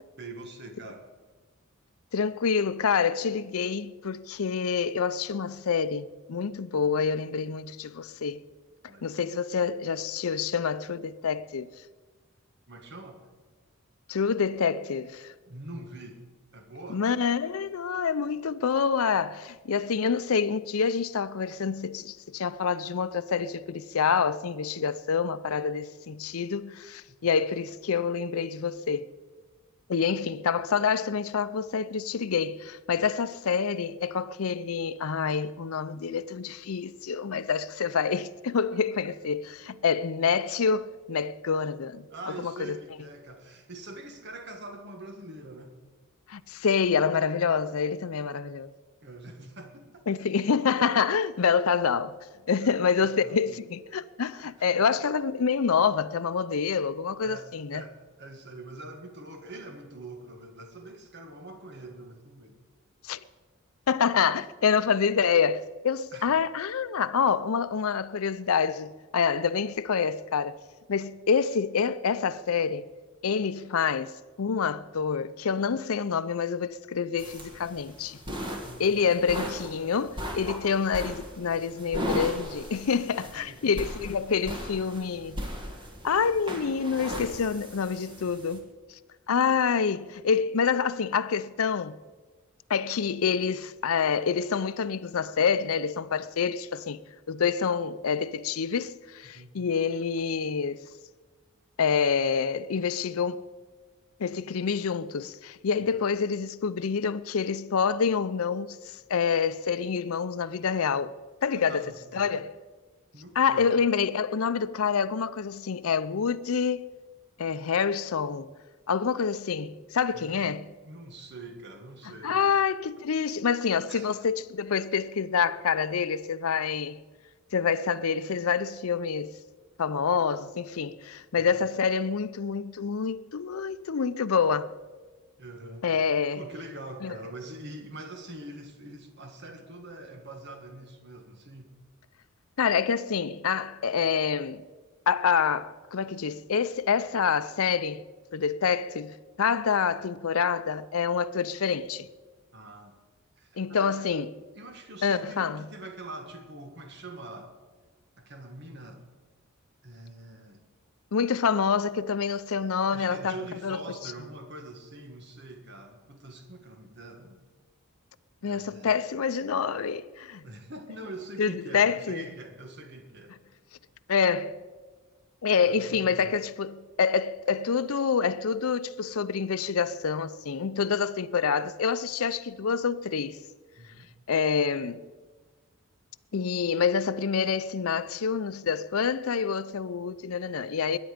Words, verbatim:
Bem, e você, cara? Tranquilo, cara, te liguei porque eu assisti uma série muito boa e eu lembrei muito de você. Não sei se você já assistiu, chama True Detective. Como é que chama? True Detective. Não vi. É boa? Mano, é muito boa! E assim, eu não sei, um dia a gente tava conversando, você, t- você tinha falado de uma outra série de policial, assim, investigação, uma parada desse sentido, e aí por isso que eu lembrei de você. E enfim, tava com saudade também de falar com você, por isso te liguei. Mas essa série é com aquele. Ai, o nome dele é tão difícil, mas acho que você vai reconhecer. É Matthew McGonagall, Ah, eu alguma coisa sei quem que assim. é, cara. E sabia que esse cara é casado com uma brasileira, né? Sei, ela é maravilhosa, ele também é maravilhoso. Eu já- Enfim, belo casal. Mas eu sei, sim. É, eu acho que ela é meio nova, até uma modelo, alguma coisa assim, É, né? é, é isso aí, mas ela é muito louca. Ele é muito louco, na verdade. Sabia que esse cara é um maconheiro, né? Mas tudo bem. Eu não fazia ideia. Eu, ah, ah, ó, uma, uma curiosidade. Ah, ainda bem que você conhece, cara. Mas esse, e- essa série, ele faz um ator que eu não sei o nome, mas eu vou descrever fisicamente. Ele é branquinho, ele tem um nariz, nariz meio grande. E ele fez aquele filme. Ai, menino, eu esqueci o nome de tudo. Ai, ele- mas assim, a questão. É que eles, é, eles são muito amigos na série, né? Eles são parceiros, tipo assim, os dois são é, detetives Uhum. e eles é, investigam esse crime juntos. E aí depois eles descobriram que eles podem ou não é, serem irmãos na vida real. Tá ligado a essa Não, história? nu- Ah, eu não. lembrei. é, O nome do cara é alguma coisa assim. É Woody é Harrison. Alguma coisa assim. Sabe quem Não, é? não sei, cara, não sei. Ai, que triste. Mas assim, ó, se você tipo, depois pesquisar a cara dele, você vai, você vai saber. Ele fez vários filmes famosos, enfim. Mas essa Uhum. série é muito, muito, muito, muito, muito boa. Uhum. Pô, que É, legal, cara. Mas, e, e- mas assim, eles, eles, a série toda é baseada nisso mesmo, assim? cara, é que assim, a, é, a, a- como é que diz? Esse, essa série, o Detective, cada temporada é um ator diferente. Ah. Então, Mas assim, eu acho que eu sei. ah, Lembra que teve fala. aquela, tipo, como é que chama? Aquela mina. É, Muito famosa, que eu também não sei o nome, acho que ela é tá com o Jodie cabelo Foster, curtinho. alguma coisa assim, não sei, cara. Puta, como é que é o nome dela? Meu, eu sou É, péssima de nome. não, eu sei True quem que é, eu sei quem que Detective? é, eu sei quem que é. É, é, enfim, mas é que é tipo, é, é, é tudo, é tudo tipo sobre investigação, assim, todas as temporadas. Eu assisti acho que duas ou três. Uhum. É, e, mas nessa primeira é esse Matthew, não sei das quantas, e o outro é o Woody, nananã. E aí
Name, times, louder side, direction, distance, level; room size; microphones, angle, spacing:
voice 1, 0.2-1.0 8.8-9.1 12.7-13.3 15.5-16.2 16.5-17.0 27.1-27.2 32.9-33.1 42.1-45.7 49.0-50.0 52.6-53.4 54.3-54.9 57.2-62.6 66.1-66.3 78.6-78.9 83.3-83.6 99.3-99.5 105.9-106.1 111.5-112.4 113.1-113.7 120.1-120.4 120.8-122.6 123.9-124.1 135.4-136.1 136.3-141.7 152.5-152.9 153.4-154.1 154.5-157.5 158.2-159.0 159.8-160.6 162.9-167.4 168.4-168.9 170.4-173.4 175.7-176.4 183.8-184.1, right 2 dB, 55° right, 1.7 m, -44 dB
voice 2, 2.1-8.4 9.0-11.7 14.1-15.3 16.9-29.1 29.9-42.1 42.4-42.8 46.3-48.7 50.1-52.2 52.5-57.8 63.0-63.2 63.9-70.6 70.9-72.9 73.2-74.1 74.4-78.2 78.8-85.4 86.0-89.0 89.3-92.0 92.7-97.0 97.3-100.8 101.8-103.5 104.2-111.1 111.4-112.5 113.4-116.9 117.4-118.5 118.9-120.7 122.2-127.0 127.5-129.4 129.8-134.7 135.8-136.4 137.0-137.1 142.6-144.6 145.1-148.0 148.3-152.1 153.6-154.3 155.0-155.7 161.1-163.4 163.6-163.8 168.4-170.4 171.4-172.3 174.1-174.6 175.4-183.4 184.3-185.0 186.3-191.0, left 6 dB, 85° left, 0.5 m, -27 dB
sound 1, 77.2-88.6, equal, 20° right, 1.8 m, -37 dB
21.5 x 10.5 x 5.1 m
head